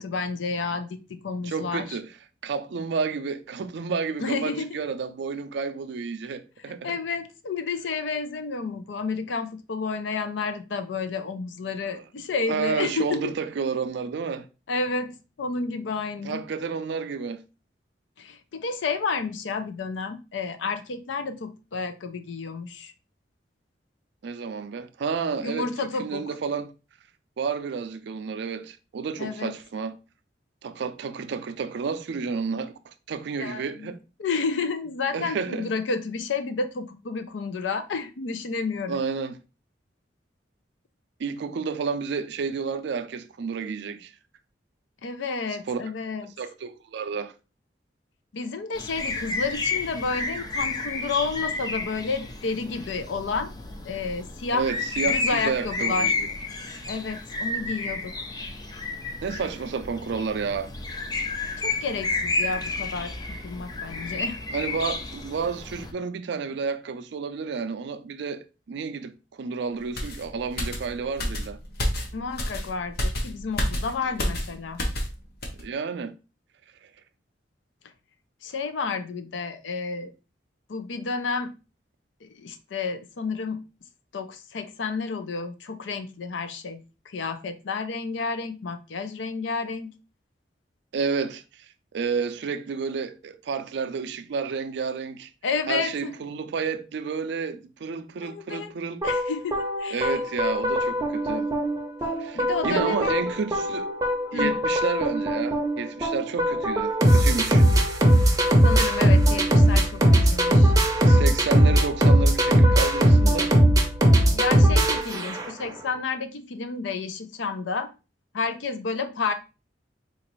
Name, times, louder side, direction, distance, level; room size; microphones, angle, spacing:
voice 1, 0.0-1.9 4.2-4.8 6.8-13.3 14.7-15.1 15.4-16.4 18.2-22.9 25.4-26.3 29.2-29.5 33.4-33.9 34.2-39.0 45.0-46.3 48.3-53.5 53.9-54.7 55.1-56.1 56.9-58.1 61.6-63.2 63.4-64.4 72.1-74.8 78.4-80.1 80.7-81.5 82.2-83.6 84.1-86.8 87.1-89.9 95.4-96.1 98.2-98.7 99.0-100.2 102.3-103.2 104.3-104.6 108.6-110.7 114.3-117.9 118.3-119.3, left 4 dB, 85° left, 0.5 m, -30 dB
voice 2, 1.4-2.1 2.4-6.9 11.8-12.0 12.5-14.5 16.2-17.4 24.2-25.7 26.0-26.7 27.4-29.9 30.6-34.0 35.1-35.7 38.9-39.4 41.2-44.1 45.7-45.8 46.4-47.3 54.5-56.3 59.2-60.7 64.5-71.6 75.6-76.1 90.9-95.3 95.7-99.0 99.9-101.5 102.2-103.9 104.3-107.7 111.0-113.5, right 5 dB, 70° right, 0.4 m, -30 dB
sound 1, 48.7-65.9, left 3 dB, 20° left, 0.5 m, -31 dB
sound 2, 70.0-75.1 75.4-75.6, equal, 60° left, 0.8 m, -29 dB
sound 3, 99.0-115.7, right 1 dB, 20° right, 0.6 m, -20 dB
4.0 x 2.5 x 3.0 m
head